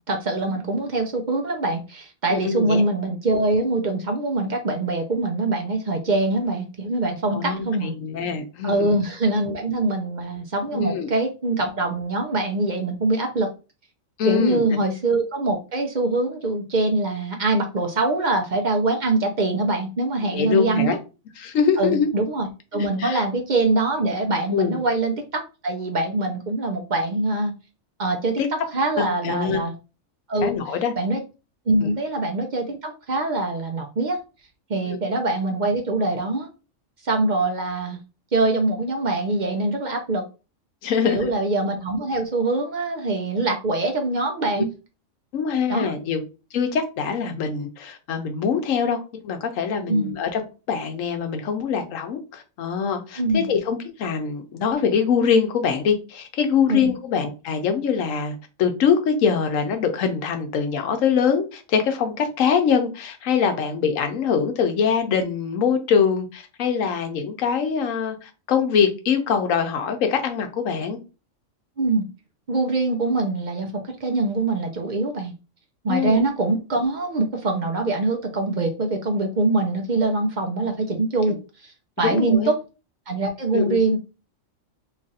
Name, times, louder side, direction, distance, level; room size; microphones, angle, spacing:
voice 1, 0.1-7.9 8.6-13.5 14.3-21.0 21.8-27.5 28.0-28.4 28.7-29.7 30.3-30.5 31.0-31.2 31.7-34.2 34.7-36.5 37.0-38.0 38.3-40.2 41.0-44.7 45.7-45.9 49.9-50.1 53.2-53.5 56.7-56.9 71.8-72.0 72.5-75.3 75.8-82.6 83.1-84.0, right 2 dB, 50° right, 0.6 m, -23 dB
voice 2, 2.3-2.8 7.3-8.9 10.7-11.1 14.2-14.8 20.3-21.0 21.4-22.1 22.7-23.2 24.5-24.8 28.4-28.5 29.0-29.6 30.4-30.9 31.8-31.9 34.9-35.0 40.8-41.3 44.5-44.6 45.3-46.2 46.5-50.4 50.7-71.0 75.9-76.2 82.0-82.5 83.5-83.8, left 6 dB, 80° left, 1.1 m, -23 dB
3.0 x 2.4 x 4.0 m
omnidirectional pair, 1.4 m